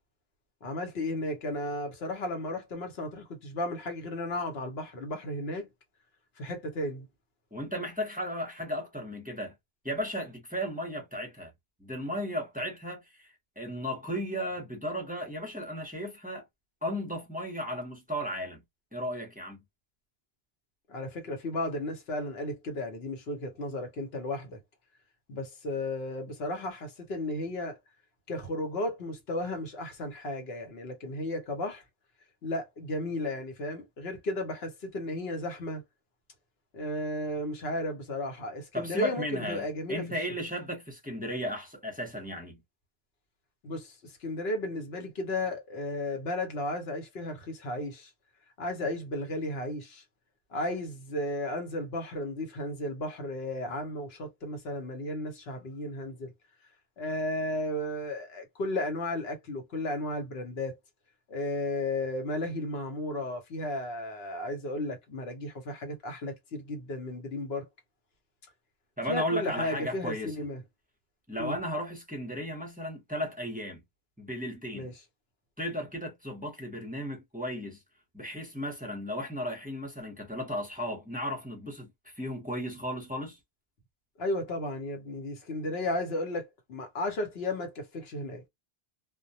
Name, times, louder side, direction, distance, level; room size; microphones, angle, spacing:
voice 1, 0.6-5.7 6.4-7.1 20.9-24.6 25.3-27.8 28.3-31.8 32.4-35.8 36.7-40.1 43.6-48.1 48.6-50.0 50.5-56.3 57.0-60.8 61.3-67.7 69.1-70.6 71.4-71.6 74.7-74.9 84.2-88.4, left 1 dB, 75° left, 1.1 m, -34 dB
voice 2, 7.5-9.5 9.8-11.5 11.8-16.4 16.8-18.6 18.9-19.6 38.7-42.6 69.0-70.3 71.3-73.8 74.2-74.9 75.6-77.8 78.1-83.4, equal, 10° right, 0.7 m, -35 dB
2.2 x 2.2 x 2.6 m
omnidirectional pair, 1.0 m